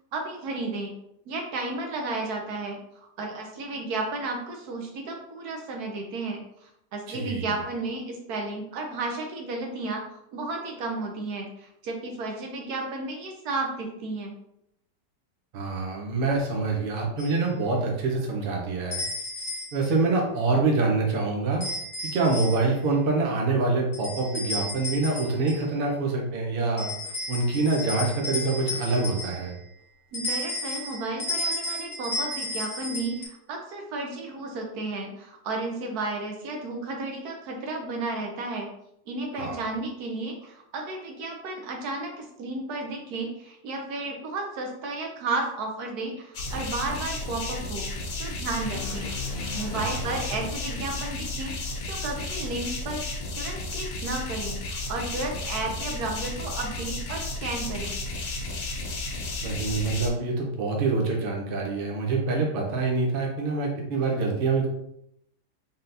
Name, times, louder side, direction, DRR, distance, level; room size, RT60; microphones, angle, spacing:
voice 1, 0.1-0.9 1.3-14.3 30.1-38.7 39.1-47.9 48.2-49.1 49.5-53.0 53.3-57.9, right 2 dB, 70° right, 2 dB, 1.1 m, -33 dB
voice 2, 7.1-7.5 15.5-19.0 19.7-21.6 22.1-29.5 39.4-39.7 49.9-50.0 59.4-64.7, right 3 dB, 45° right, -1 dB, 0.8 m, -26 dB
sound 1, 17.2-17.4 18.9-20.0 21.6-22.8 23.9-25.7 26.8-29.6 30.1-33.2, left 2 dB, 45° left, 1.3 m, -33 dB
sound 2, 46.3-60.1, left 2 dB, 85° left, 1.4 m, -33 dB
sound 3, 48.6-52.8, left 5 dB, 70° left, 0.4 m, -41 dB
4.2 x 3.6 x 2.6 m, 0.77 s
omnidirectional pair, 1.8 m